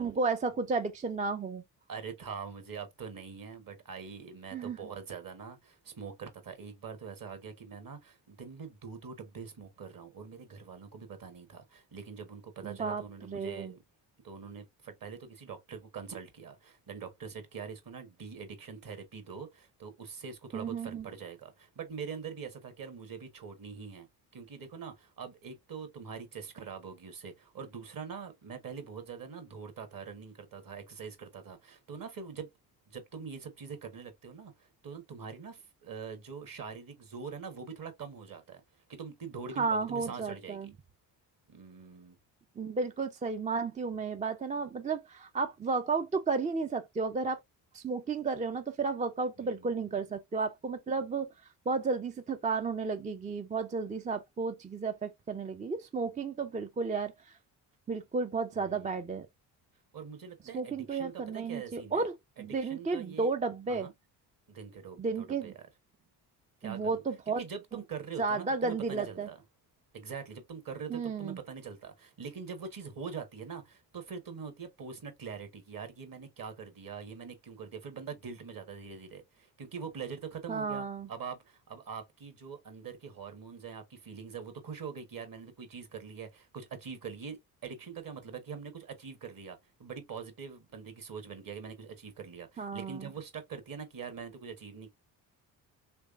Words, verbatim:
तुमको ऐसा कुछ एडिक्शन ना हो। अरे था मुझे, अब तो नहीं है, बट आई मैं तो बहुत ज़्यादा ना स्मोक करता था। एक बार तो ऐसा आ गया कि मैं ना दिन में दो दो डब्बे स्मोक कर रहा हूँ, और मेरे घर वालों को भी पता नहीं था। लेकिन जब उनको पता चला तो बाप उन्होंने रे। मुझे तो उन्होंने फट पहले तो किसी डॉक्टर को कंसल्ट किया। देन डॉक्टर सेड कि यार इसको ना डी एडिक्शन थेरेपी दो, तो उससे इसको थोड़ा हम्म बहुत फ़र्क हम्म पड़ जाएगा। बट मेरे अंदर भी ऐसा था कि यार मुझे भी छोड़नी ही है, क्योंकि देखो ना, अब एक तो तुम्हारी चेस्ट खराब होगी उससे, और दूसरा ना मैं पहले बहुत ज़्यादा ना दौड़ता था, रनिंग करता था, एक्सरसाइज करता था। तो ना फिर जब जब तुम ये सब चीज़ें करने लगते हो ना, तो तुम्हारी ना अ, जो शारीरिक जोर है ना वो भी थोड़ा कम हो जाता है, कि तुम इतनी दौड़ भी नहीं हाँ, पाओगे, तुम्हें हो सांस चढ़ जाता है। जाएगी। हम्म। बिल्कुल सही मानती हूँ मैं, ये बात है ना, मतलब आप वर्कआउट तो कर ही नहीं सकते हो अगर आप स्मोकिंग कर रहे हो ना, तो फिर आप वर्कआउट तो हम्म। बिल्कुल नहीं कर सकते हो। आपको मतलब बहुत जल्दी से थकान होने लगेगी, बहुत जल्दी से आपको चीजें अफेक्ट करने लगेगी। स्मोकिंग तो बिल्कुल यार, बिल्कुल बहुत ज्यादा हम्म। बैड है। और मुझे लगता है स्मोकिंग तो एडिक्शन यार का पता करना है ही नहीं क्या चाहिए। सीन है। और दिन एडिक्शन के का ये, दो डब्बे, हाँ हाँ, दिन के दो दिन दो के, डब्बे यार, क्या वो करूं, तो क्योंकि बहुत जब तुम कर रहे होते हो ना तो ज्यादा तुम्हें गंदी पता नहीं लत है। चलता। एग्जैक्टली exactly, जब तुम कर रहे होते हो तब तुम्हें हम्म। पता नहीं चलता। लेकिन जब वो चीज़ हो जाती है ना, तो फिर तुम्हें होती है पोस्ट नट क्लैरिटी कि यार ये मैंने क्या कर दिया, ये मैंने क्यों कर दिया। फिर बंदा गिल्ट में जाता है धीरे धीरे, क्योंकि वो प्लेजर तो खत्म हो गया। हाँ। अब आप अब आपकी जो अंदर के हॉर्मोन्स हैं, आपकी फीलिंग्स है, वो तो खुश हो गई कि यार मैंने तो कोई चीज़ कर ली है, कुछ अचीव कर लिया। एडिक्शन का क्या मतलब है कि हमने कुछ अचीव कर लिया, बड़ी पॉजिटिव बंदे की सोच बन गया कि मैंने कुछ अचीव कर लिया। लेकिन जब हाँ, वो स्टक करती है ना कि यार मैंने तो कुछ अचीव नहीं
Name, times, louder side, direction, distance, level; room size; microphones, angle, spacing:
voice 1, 0.0-1.6 4.5-4.8 12.6-13.0 13.3-13.7 20.5-21.1 39.6-40.7 42.6-47.4 47.7-51.3 51.7-57.3 57.9-59.3 60.5-63.9 65.0-65.5 66.6-67.4 68.2-69.3 70.9-71.4 80.5-81.1 92.6-93.1, right 4 dB, 15° right, 0.4 m, -33 dB
voice 2, 1.9-13.8 14.2-24.1 24.3-32.5 32.9-38.6 38.9-40.7 41.5-42.2 49.4-50.0 58.5-59.1 59.9-62.1 62.4-63.3 63.7-63.9 64.5-65.6 66.6-69.4 69.9-94.9, right 6 dB, 40° right, 1.3 m, -44 dB
3.4 x 3.2 x 2.5 m
hypercardioid pair, 50°, 50 cm